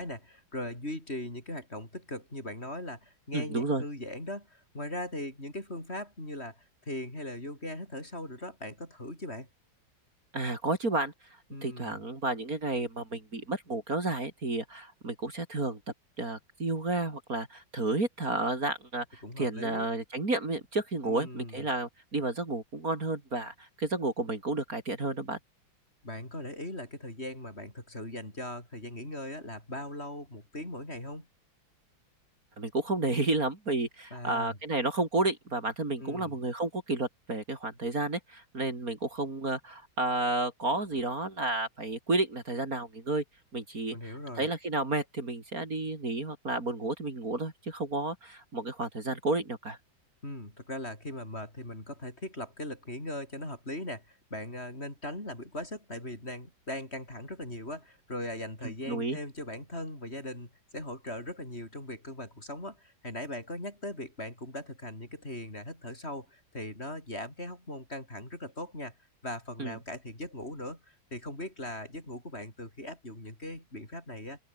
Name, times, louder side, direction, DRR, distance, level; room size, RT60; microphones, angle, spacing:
voice 1, 0.0-9.5 11.5-12.0 19.2-19.9 21.1-21.6 26.0-31.3 34.1-34.6 36.0-36.4 43.9-44.5 50.2-68.9 69.2-74.4, left 1 dB, 30° left, 8.0 m, -39 dB
voice 2, 3.3-3.8 10.3-11.1 11.6-15.8 16.2-25.4 32.6-43.2 43.5-49.8 58.6-59.2 69.6-69.8, right 2 dB, 45° right, 4.6 m, -31 dB
open air
omnidirectional pair, 2.1 m